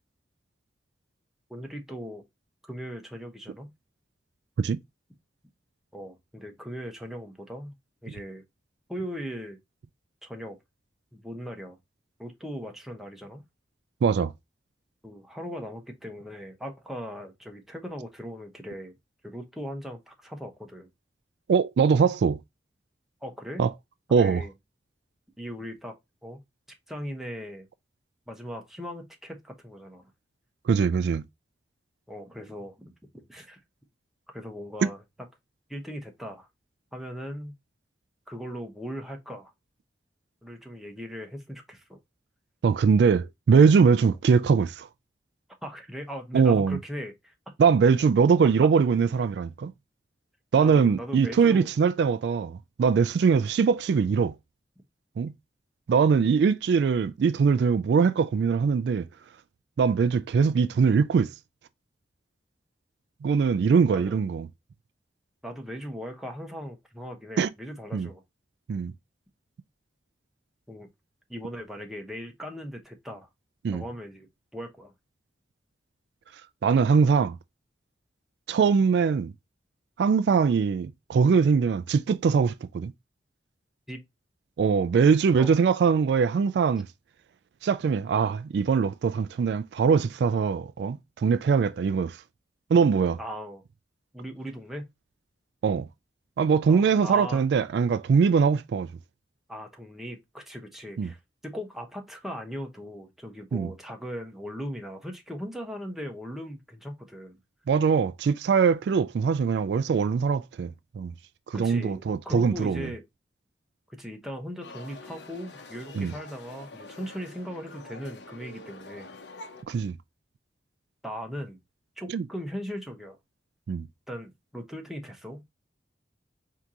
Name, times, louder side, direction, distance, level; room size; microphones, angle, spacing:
voice 1, 1.5-2.2 2.6-3.7 5.9-7.7 8.0-8.4 8.9-9.6 10.2-10.6 11.1-11.8 12.2-13.4 15.0-18.9 19.2-20.9 23.2-23.6 24.2-24.5 25.4-26.0 26.2-26.4 26.9-27.7 28.3-30.1 32.1-33.6 34.3-35.0 35.7-36.5 36.9-37.5 38.3-39.5 40.4-42.0 45.6-47.3 50.6-51.7 63.9-64.2 65.4-68.2 70.7-70.9 71.3-73.3 73.7-74.9 83.9-84.0 85.4-85.6 93.2-93.6 94.1-94.9 96.7-97.4 99.5-107.4 111.5-113.0 113.9-119.1 121.0-121.6 122.0-123.2 124.1-125.4, equal, ahead, 0.9 m, -39 dB
voice 2, 14.0-14.3 21.5-22.4 23.6-23.7 24.1-24.4 30.7-31.2 34.8-34.9 42.6-44.9 46.3-46.8 47.6-49.7 50.5-54.3 55.2-55.3 55.9-59.1 59.8-61.3 63.2-64.5 67.4-67.5 67.9-68.1 68.7-68.9 73.6-73.8 76.6-77.4 78.5-79.3 80.0-82.9 84.6-86.9 87.6-92.2 92.7-93.2 95.6-95.9 96.4-98.9 101.0-101.1 103.5-103.7 107.7-111.1 111.5-112.9 115.9-116.1 119.7-120.0 122.1-122.3 123.7-123.9, right 5 dB, 70° right, 0.3 m, -22 dB
sound 1, 114.6-119.6, left 2 dB, 80° left, 1.0 m, -46 dB
4.5 x 2.8 x 3.6 m
head